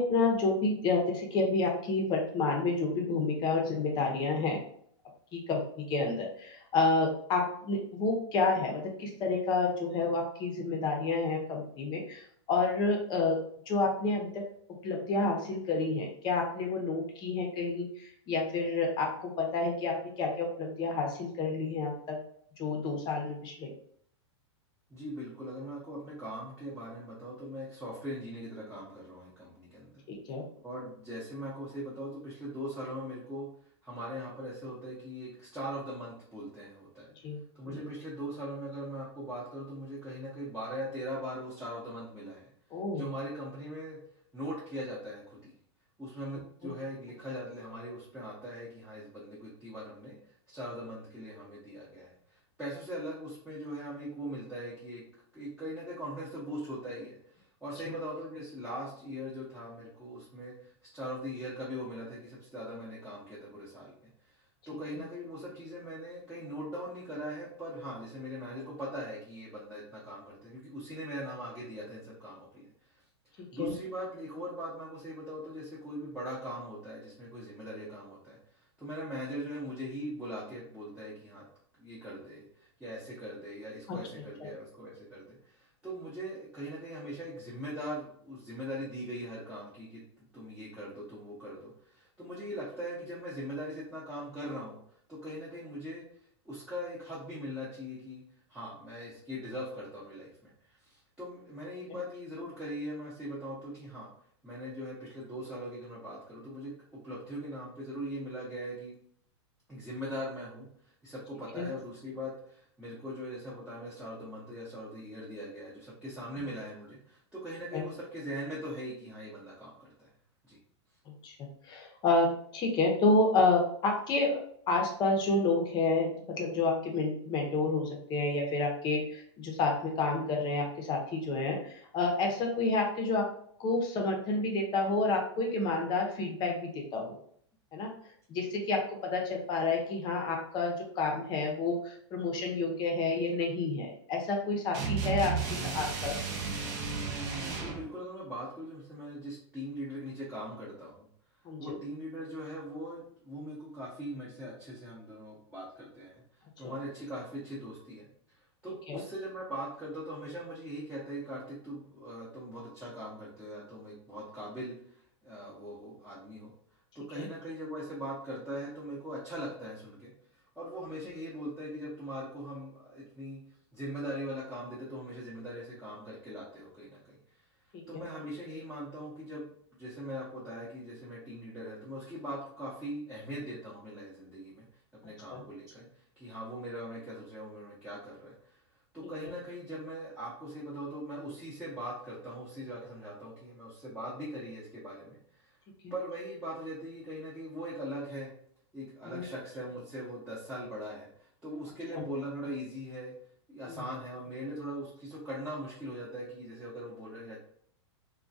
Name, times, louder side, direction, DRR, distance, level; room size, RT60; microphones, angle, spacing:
voice 1, 0.0-4.6 5.3-13.4 13.7-14.4 14.8-22.2 22.6-23.7 30.1-30.5 37.2-37.4 37.7-37.8 42.7-43.0 73.4-73.8 83.9-84.0 111.5-111.7 117.7-117.8 121.2-121.3 121.6-124.4 124.7-133.3 133.6-137.1 137.7-137.9 138.3-146.2 151.5-151.8 158.9-159.0 167.1-167.3 177.7-178.0 185.3-185.4 189.0-189.1 195.8-195.9 199.0-199.3 201.9-202.0 203.7-203.8, left 3 dB, 30° left, 2 dB, 0.7 m, -30 dB
voice 2, 24.9-30.0 30.6-33.5 33.8-37.1 37.5-42.5 42.9-44.0 44.3-45.5 46.0-50.2 50.5-55.0 55.3-73.0 73.5-81.4 81.8-90.0 90.3-94.8 95.1-96.0 96.4-98.2 98.5-100.3 100.7-104.1 104.4-108.9 109.7-120.1 120.4-120.6 147.5-151.1 151.6-158.1 158.6-166.5 166.9-170.1 170.6-173.4 173.7-177.2 177.9-179.5 179.8-184.7 185.0-188.6 188.9-195.5 195.9-198.3 198.7-203.1 203.5-207.4, equal, 5° right, -9 dB, 0.8 m, -41 dB
sound 1, 144.7-147.8, right 5 dB, 45° right, 0.7 m, -33 dB
2.2 x 2.2 x 2.6 m, 0.62 s
hypercardioid pair, 110°, 15 cm